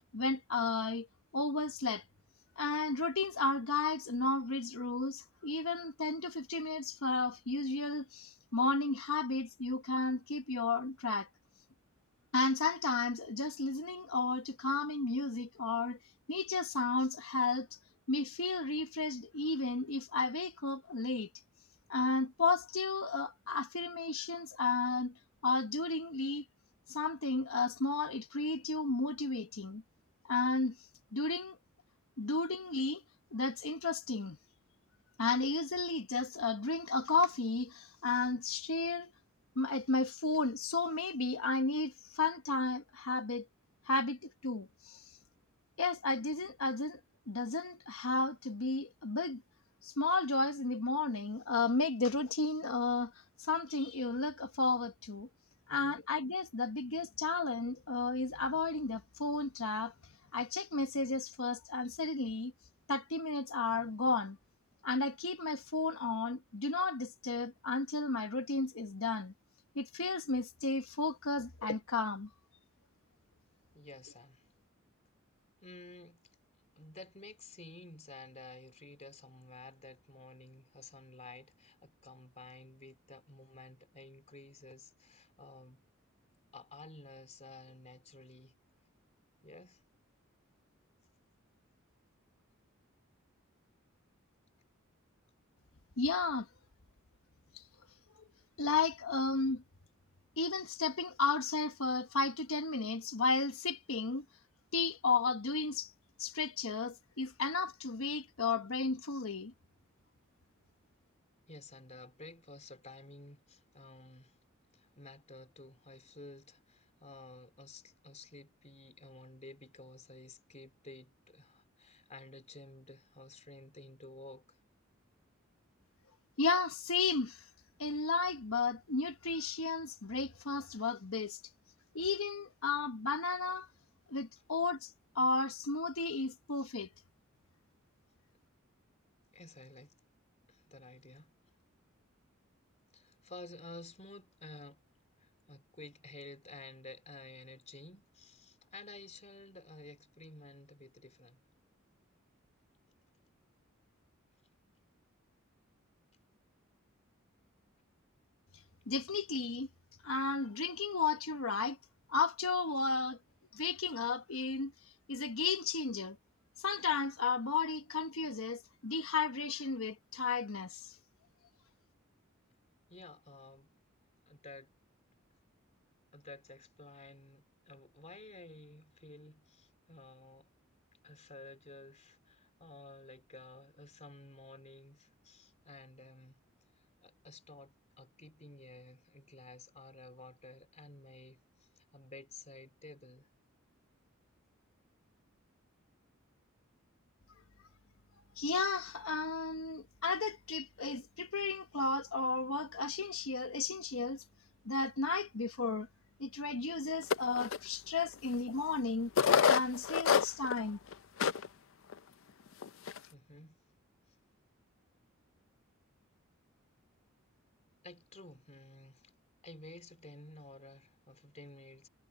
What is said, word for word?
when I overslept. And routines are guides, not rigid rules. Even ten to fifteen minutes for of usual morning habits, you can keep your track. And sometimes just listening or to calming music or nature sounds helps me feel refreshed even if I wake up late. And positive uh, affirmations and or doing the something uh, small, it creative, motivating. And doing doodling that's interesting, and I usually just uh, drink a coffee and share m- at my phone. So maybe I need fun time habit habit too. Yes, I didn't. I didn't. Doesn't have to be a big. Small joys in the morning uh, make the routine uh, something you look forward to. And I guess the biggest challenge uh, is avoiding the phone trap. I check messages first, and suddenly thirty minutes are gone. And I keep my phone on do not disturb until my routine is done. It feels me stay focused and calm. Yes, uh, mm, that makes sense. And I read uh, somewhere that morning uh, sunlight uh, combined with the movement increases um, uh, illness uh, naturally. Yes. Yeah, like um even stepping outside for five to ten minutes while sipping tea or doing s- stretches is enough to wake your brain fully. Yes, and uh, breakfast uh, timing um, matter too. I felt uh, a, s- a sleepy uh, one day because I skipped it uh, and jammed uh, strength into work. Yeah, same. In light but nutritious breakfast work best. Even a banana with oats or smoothie is perfect. Yes, I like that idea. For uh, smooth, uh, uh, quick health and uh, energy, and I shall uh, experiment with different. Definitely. And drinking water right after wa- waking up in is a game changer. Sometimes our body confuses dehydration with tiredness. Yeah, um, that that's explain uh, why I feel uh, surges uh, like uh, some mornings and um, uh, start uh, keeping a, a glass or a water and my uh, bedside table. Yeah, um, another tip is preparing clothes or work essential essentials that night before. It reduces uh, stress in the morning and saves time. Mhm. Like true, mm, I waste ten or uh, fifteen minutes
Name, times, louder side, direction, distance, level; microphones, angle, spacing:
voice 1, 0.1-1.1 1.3-2.0 2.6-11.3 12.3-16.0 16.3-17.8 18.1-21.3 21.9-25.1 25.4-26.4 26.9-29.8 30.2-30.8 31.1-31.6 32.2-33.0 33.3-34.4 35.2-39.1 39.6-43.4 43.9-45.2 45.8-47.0 47.3-49.4 49.8-53.1 53.4-55.3 55.7-59.9 60.3-62.5 62.9-64.4 64.8-69.3 69.7-72.3 96.0-96.5 97.5-97.6 98.6-99.6 100.4-104.2 104.7-105.9 106.2-109.5 126.4-127.5 127.8-131.4 131.9-133.7 134.1-136.9 158.9-159.7 160.0-161.8 162.1-163.2 163.5-164.7 165.1-166.2 166.6-171.0 198.4-204.2 204.6-205.9 206.2-209.1 209.4-210.8, left 3 dB, 90° left, 1.2 m, -33 dB
voice 2, 55.7-56.0 73.7-74.5 75.6-76.2 76.8-85.8 86.5-88.5 89.4-89.8 111.5-114.4 114.7-124.6 139.3-140.0 140.5-141.3 142.9-144.8 145.2-151.4 172.9-173.7 174.3-174.7 176.1-180.5 181.0-186.4 187.0-191.4 191.8-193.3 213.1-213.6 217.8-219.1 219.4-221.9, left 2 dB, 35° left, 3.6 m, -53 dB
sound 1, 207.1-207.6 208.3-208.4 209.2-210.6 210.9-211.0 211.2-211.5 211.9-212.0 212.6-213.0, left 7 dB, 70° left, 0.5 m, -26 dB
head